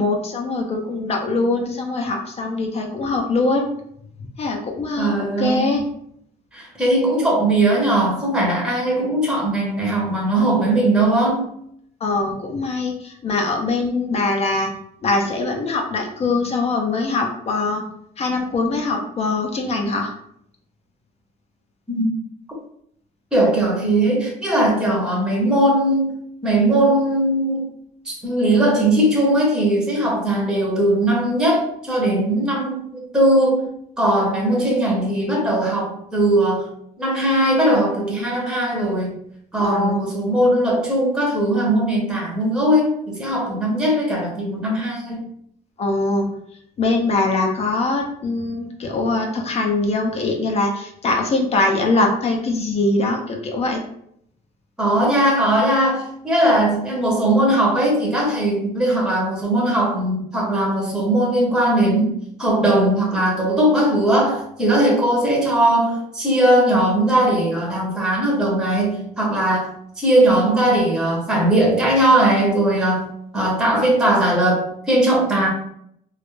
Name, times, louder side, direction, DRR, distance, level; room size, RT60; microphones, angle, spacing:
voice 1, 0.0-3.7 4.4-5.8 12.0-14.7 15.0-17.8 18.2-20.1 39.6-40.1 45.8-46.3 46.8-53.8, left 3 dB, 40° left, 2 dB, 0.4 m, -22 dB
voice 2, 5.0-5.8 6.5-11.4 21.9-22.1 23.3-26.1 26.4-27.7 28.0-32.9 33.1-36.7 37.0-39.1 39.5-45.2 54.8-62.1 62.4-69.7 70.0-73.0 73.3-75.5, right 1 dB, 5° right, -2 dB, 0.7 m, -19 dB
2.2 x 2.1 x 3.0 m, 0.71 s
cardioid pair, 110°, 17 cm